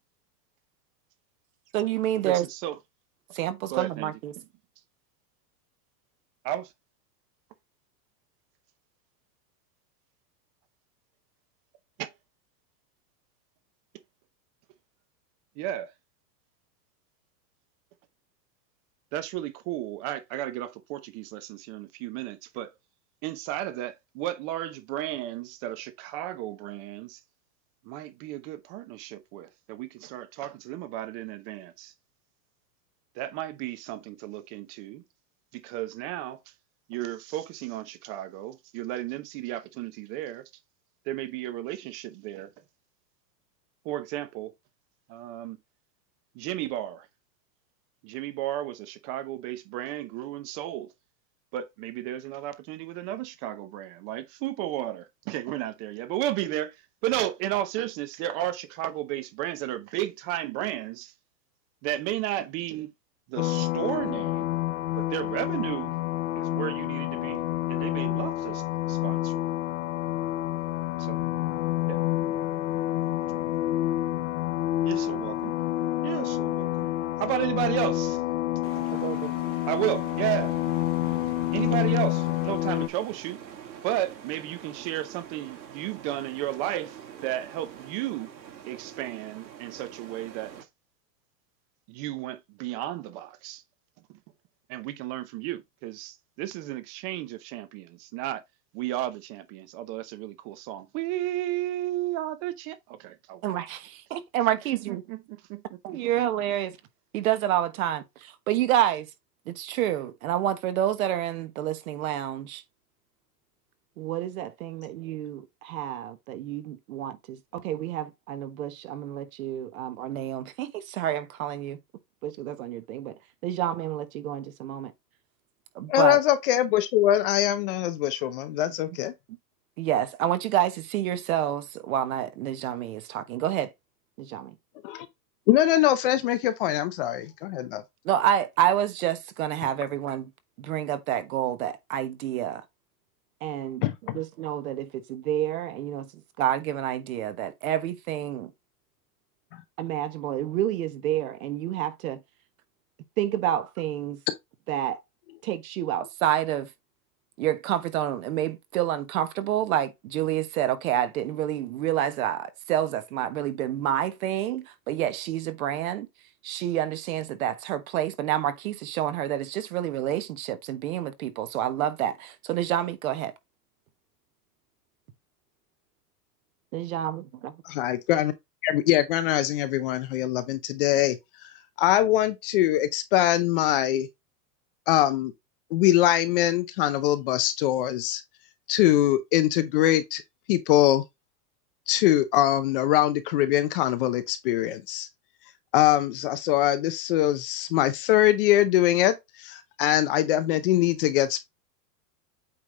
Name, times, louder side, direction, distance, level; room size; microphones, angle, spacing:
voice 1, 1.7-2.5 3.3-4.3 79.0-79.3 103.4-105.0 105.8-106.8 107.1-109.1 109.5-112.6 114.0-121.8 122.2-124.9 125.7-126.2 129.8-133.7 134.2-134.5 138.0-140.3 140.6-142.6 143.4-146.1 146.4-148.5 149.8-152.2 153.2-154.2 154.7-155.0 155.4-156.7 157.4-166.1 166.4-173.3 176.7-177.5, right 12 dB, 55° right, 1.3 m, -28 dB
voice 2, 2.2-2.7 3.7-4.1 6.4-6.7 12.0-12.1 15.6-15.9 19.1-22.7 23.2-27.2 27.8-31.9 33.2-35.0 35.5-36.4 36.9-40.4 41.1-42.5 43.8-44.5 45.1-45.6 46.3-47.1 48.0-50.9 51.5-56.8 57.0-61.1 61.8-62.9 63.3-64.5 64.9-66.0 66.3-67.4 67.7-69.5 71.0-71.2 71.9-72.0 74.8-75.5 76.0-76.9 77.2-78.2 79.7-80.5 81.5-83.4 83.8-88.3 88.7-90.5 91.9-93.6 94.1-94.2 94.7-98.4 98.7-103.4 104.9-105.8, right 14 dB, 25° right, 0.7 m, -33 dB
sound 1, 63.4-82.9, left 15 dB, 55° left, 0.9 m, -28 dB
sound 2, 78.6-90.6, right 8 dB, 85° right, 2.6 m, -45 dB
voice 3, 125.9-129.1 134.8-135.1 135.5-137.8 143.8-144.2 177.6-178.3 178.6-181.2 181.4-181.5 181.8-184.1 184.9-185.3 185.7-188.2 188.7-190.2 190.5-191.0 191.9-195.1 195.7-201.4, left 13 dB, 35° left, 0.6 m, -23 dB
8.5 x 3.4 x 3.8 m
supercardioid pair, 155°, 50 cm